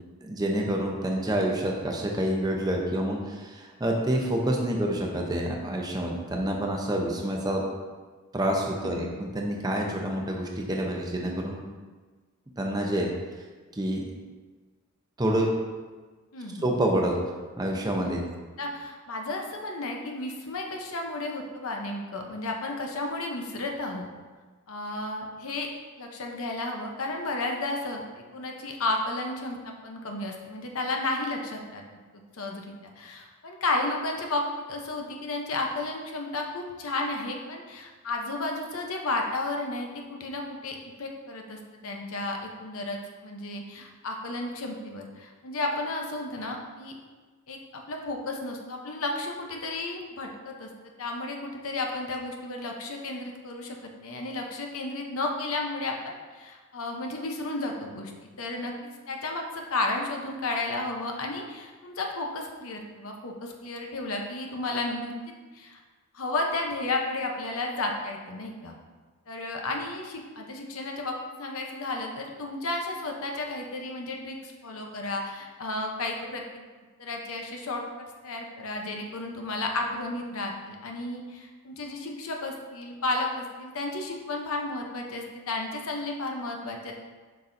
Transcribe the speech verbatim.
जेणेकरून त्यांच्या आयुष्यात असं काही घडलं किंवा मग अ, ते फोकस नाही करू शकत आहे आयुष्यामध्ये. त्यांना पण असा विस्मयाचा त्रास होतोय. मग त्यांनी काय छोट्या-मोठ्या गोष्टी केल्या पाहिजे जेणेकरून त्यांना जे आहे, की थोडं हं. सोपं पडेल आयुष्यामध्ये. आता माझं असं म्हणणं आहे, की विस्मय कशामुळे होतो बा नेमकं? म्हणजे आपण कशामुळे विसरत आहोत? अ, हे लक्षात घ्यायला हवं. कारण बऱ्याचदा असं की कुणाची आकलन क्षमता पण कमी असते. म्हणजे त्याला नाही लक्षात राहत सहजरित्या. पण काही लोकांच्या बाबतीत असं होते, की त्यांची आकलन क्षमता खूप छान आहे. पण आजूबाजूचं जे वातावरण आहे, ते कुठे ना कुठे इफेक्ट करत असतं त्यांच्या एकंदरच म्हणजे आकलन क्षमतेवर. म्हणजे आपण असं होतं ना, की एक आपला फोकस नसतो. आपलं लक्ष कुठेतरी भटकत असतं. त्यामुळे कुठेतरी आपण त्या गोष्टीवर लक्ष केंद्रित करू शकत नाही आणि लक्ष केंद्रित न केल्यामुळे आपण अ, म्हणजे विसरून जातो गोष्टी. तर नक्कीच त्याच्यामागचं कारण शोधून काढायला हवं आणि तुमचा फोकस क्लिअर ठेवा. फोकस क्लिअर ठेवला की तुम्हाला नक्कीच हवं त्या ध्येयाकडे आपल्याला जाता येतं, नाही का? तर अ, आणि शिक आता शिक्षणाच्या बाबतीत सांगायचं झालं तर तुमच्या अशा स्वतःच्या काहीतरी म्हणजे ट्रिक्स फॉलो करा. अ, काही प्रत्येक उत्तराचे असे शॉर्टकट्स तयार करा, जेणेकरून तुम्हाला आठवणीत राहतील आणि तुमचे जे शिक्षक असतील, पालक असतील, त्यांची शिकवण फार महत्त्वाची असते. त्यांचे सल्ले फार महत्त्वाचे आहेत.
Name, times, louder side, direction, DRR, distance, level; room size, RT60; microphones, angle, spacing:
voice 1, 0.2-7.6 8.3-11.6 12.6-13.1 13.7-14.0 15.2-15.5 16.6-17.2 17.6-18.2, right 1 dB, 15° right, 0 dB, 0.7 m, -27 dB
voice 2, 8.8-9.2 16.3-16.7 18.6-24.1 24.7-25.7 26.0-31.8 32.3-46.9 47.5-50.7 51.0-58.7 59.1-65.1 65.5-65.8 66.1-68.8 69.3-76.6 77.0-77.8 78.2-86.9, left 2 dB, 70° left, 2 dB, 0.8 m, -33 dB
6.6 x 5.5 x 2.6 m, 1.4 s
head